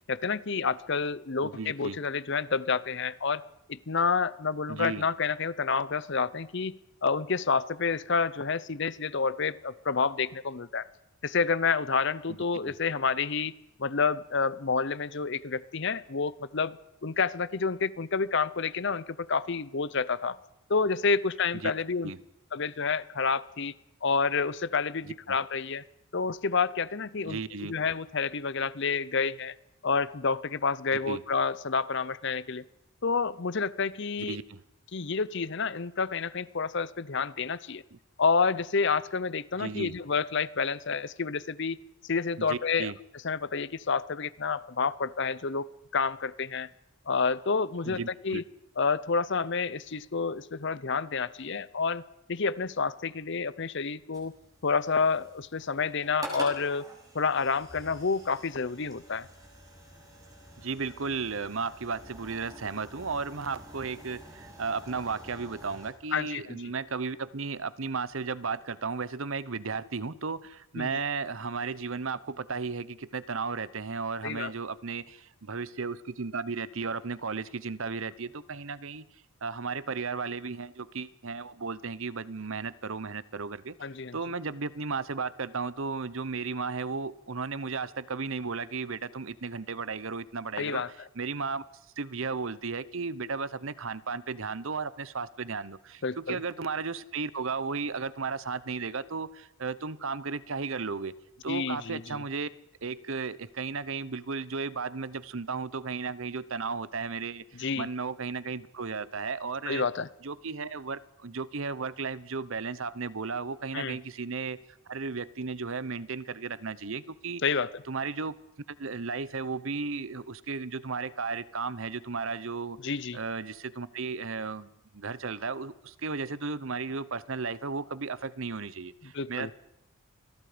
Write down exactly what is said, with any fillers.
कहते हैं ना कि आजकल लोग जी, अपने बोझ से जी। पहले जो है दब जाते हैं और इतना मैं बोलूँगा जी। इतना कहीं न कहीं वो तनावग्रस्त हो जाते हैं कि अ, उनके स्वास्थ्य पे इसका जो है सीधे-सीधे तौर पे अ, प्रभाव देखने को मिलता है। जैसे अगर मैं उदाहरण दूँ तो जी, जी। जैसे हमारे ही मतलब अ, मोहल्ले में जो एक व्यक्ति हैं वो मतलब उनका ऐसा था कि जो उनके उनका भी काम को लेके ना उनके ऊपर काफ़ी बोझ रहता था। तो जैसे कुछ टाइम जी, पहले भी उनकी जी। तबीयत जो है खराब थी और उससे पहले भी जी, उनकी जी। खराब रही है। तो उसके बाद कहते हैं ना कि जी, उनकी जी। जो है वो थेरेपी वग़ैरह के लिए गए हैं और डॉक्टर के पास गए वो जी। थोड़ा सलाह-परामर्श लेने के लिए। तो मुझे लगता है जी, कि, जी। कि ये जो चीज़ है ना इनका कहीं न कहीं थोड़ा-सा इस पे ध्यान देना चाहिए। और जैसे आजकल मैं देखता हूँ ना जी, कि ये जी। जो वर्क लाइफ़ बैलेंस है इसकी वज़ह से भी सीधे-सीधे तौर जी, पे जी। जैसे हमें पता ही है कि स्वास्थ्य पे कितना प्रभाव पड़ता है जो लोग काम करते हैं। अ, तो मुझे जी, लगता है बिल्कुल। कि अ, थोड़ा-सा हमें इस चीज़ को इस पे थोड़ा ध्यान देना चाहिए और देखिए अपने स्वास्थ्य के लिए अपने शरीर को थोड़ा-सा उस पे समय देना और थोड़ा आराम करना वो काफ़ी ज़रूरी होता है। जी, बिल्कुल, मैं आपकी बात से पूरी तरह सहमत हूँ और मैं आपको एक अ, अपना वाकया भी बताऊँगा हाँ जी, कि हाँ जी। मैं कभी भी अपनी अपनी माँ से जब बात करता हूँ वैसे तो मैं एक विद्यार्थी हूँ, तो हुँ, हुँ। मैं हमारे जीवन में आपको पता ही है कि कितने तनाव रहते हैं और सही हमें बात जो है। अपने भविष्य उसकी चिंता भी रहती है और अपने कॉलेज की चिंता भी रहती है। तो कहीं न कहीं अ, हमारे परिवार वाले भी हैं जो कि हैं वो बोलते हैं कि ब मेहनत करो, मेहनत करो करके। हाँ जी, हाँ तो जी। मैं जब भी अपनी माँ से बात करता हूँ तो जो मेरी माँ है वो उन्होंने मुझे आज तक कभी नहीं बोला कि बेटा तुम इतने घंटे पढ़ाई करो, इतना पढ़ाई सही करो। बात है। मेरी माँ सिर्फ़ यह बोलती है कि बेटा बस अपने खान-पान पे ध्यान दो और अपने स्वास्थ्य पे ध्यान दो। क्योंकि बिल्कुल। अगर तुम्हारा जो शरीर होगा वही अगर तुम्हारा साथ नहीं देगा तो अ, तुम काम करके क्या ही कर लोगे? तो जी, काफ़ी जी, अच्छा जी। मुझे एक कहीं न कहीं बिल्कुल जो ये बात मैं जब सुनता हूँ तो कहीं न कहीं जो तनाव होता है मेरे मन जी। में वो कहीं न कहीं दूर हो जाता है और सही बात है। जो कि है वर्क जो कि है वर्क लाइफ़ जो बैलेंस आपने बोला वो कहीं न कहीं हुँ। किसी ने हर व्यक्ति ने जो है मेंटेन करके रखना चाहिए क्योंकि सही बात है। तुम्हारी जो ल लाइफ़ है वो भी उसके जो तुम्हारे कार्य काम है, जो तुम्हारा जो जी, जी। अ, जिससे तुम्हारी अ, घर चल रहा है उ उसकी वज़ह से तो जो तुम्हारी जो पर्सनल लाइफ़ है वो कभी अफ़ेक्ट नहीं होनी चाहिए। मेरा बिल्कुल।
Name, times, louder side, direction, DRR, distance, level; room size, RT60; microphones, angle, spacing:
voice 1, 0.1-3.4 3.7-6.7 7.0-10.8 11.2-13.5 13.8-20.4 20.7-22.1 22.5-23.7 24.0-25.8 26.1-29.5 29.8-32.6 33.0-34.4 34.9-37.8 38.2-41.8 42.0-42.9 43.2-46.7 47.1-48.4 48.8-52.0 52.3-54.3 54.6-56.9 57.1-59.3 66.1-66.6 70.7-70.9 74.2-74.5 83.8-84.2 90.6-90.9 96.0-96.4 101.5-102.2 107.6-107.9 109.7-110.1 113.7-114.0 117.4-117.8 122.8-123.2 129.1-129.5, left 5 dB, 55° left, 18 dB, 0.7 m, -29 dB
voice 2, 1.4-2.0 4.7-5.0 12.6-12.7 21.6-21.7 22.0-22.2 25.0-25.4 27.2-27.8 31.1-31.2 34.3-34.6 37.9-38.0 39.6-39.9 42.4-43.0 47.8-48.4 60.6-79.1 79.4-83.8 84.1-91.6 92.0-101.1 101.4-102.5 102.8-109.8 110.2-114.6 114.9-117.4 117.9-118.3 118.7-122.8 123.1-129.5, right 4 dB, 65° right, 17 dB, 0.9 m, -34 dB
sound 1, 54.1-65.9, right 1 dB, 15° right, 5.9 m, -47 dB
28.5 x 22.0 x 5.1 m, 0.85 s
head